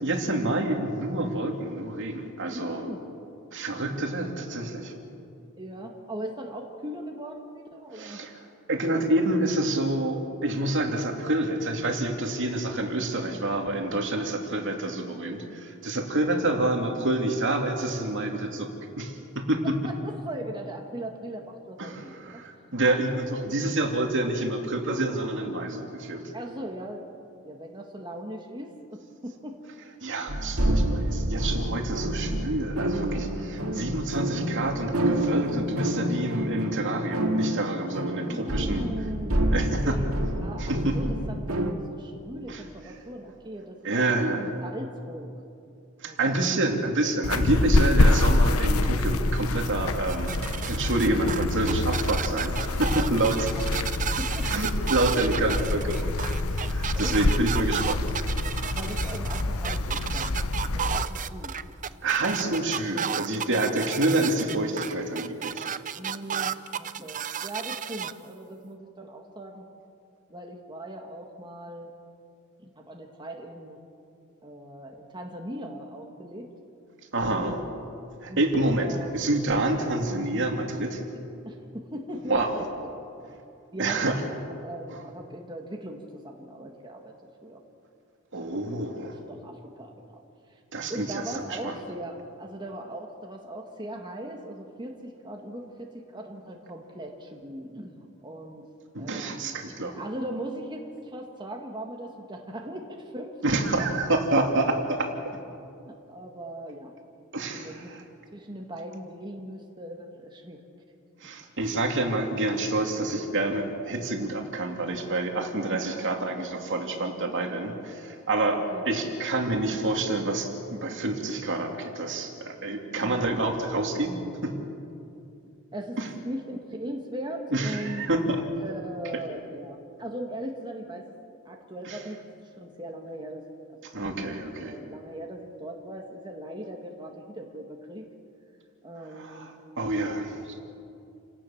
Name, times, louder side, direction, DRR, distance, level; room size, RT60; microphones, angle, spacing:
voice 1, 0.0-2.8 3.5-4.9 7.9-8.3 8.7-19.6 21.8-26.2 30.0-38.9 39.5-40.0 40.6-41.0 42.5-42.6 43.8-44.4 46.0-50.3 50.7-53.5 54.5-56.1 56.7-58.0 60.8-61.0 62.0-65.7 77.1-77.6 78.2-78.9 79.1-81.0 82.3-82.5 83.8-84.2 88.3-89.1 90.7-91.2 91.6-91.7 98.9-99.9 103.4-105.1 107.3-108.0 111.2-124.6 126.0-126.1 127.5-128.3 131.9-132.0 133.9-134.8 139.2-139.5 139.8-140.7, right 2 dB, 60° right, 3 dB, 2.7 m, -28 dB
voice 2, 2.5-3.1 5.6-8.2 19.6-22.4 26.3-27.1 27.4-29.6 33.5-33.8 38.2-43.8 44.4-45.3 46.1-46.4 53.5-54.6 55.6-55.9 57.0-57.8 58.7-60.3 60.7-61.5 65.2-65.3 66.0-69.7 70.3-71.9 72.6-73.8 74.4-76.5 77.3-77.8 78.3-78.5 78.8-79.1 81.5-82.7 83.7-84.3 84.6-87.2 87.4-87.6 88.5-90.2 90.5-90.6 90.9-97.9 98.2-98.7 99.0-99.5 99.9-103.4 103.8-103.9 105.9-106.9 107.6-107.9 108.3-110.6 118.5-118.8 122.9-123.3 125.7-128.1 128.6-131.1 131.5-132.2 132.6-134.4 134.6-138.1 138.8-139.5, right 1 dB, 20° right, 1 dB, 1.8 m, -39 dB
sound 1, 30.3-41.7, right 1 dB, 85° right, 2.1 m, -28 dB
sound 2, 47.2-61.0, left 2 dB, 90° left, 1.0 m, -26 dB
sound 3, 50.1-68.1, right 8 dB, 35° right, 0.6 m, -32 dB
29.0 x 18.0 x 7.2 m, 2.6 s
head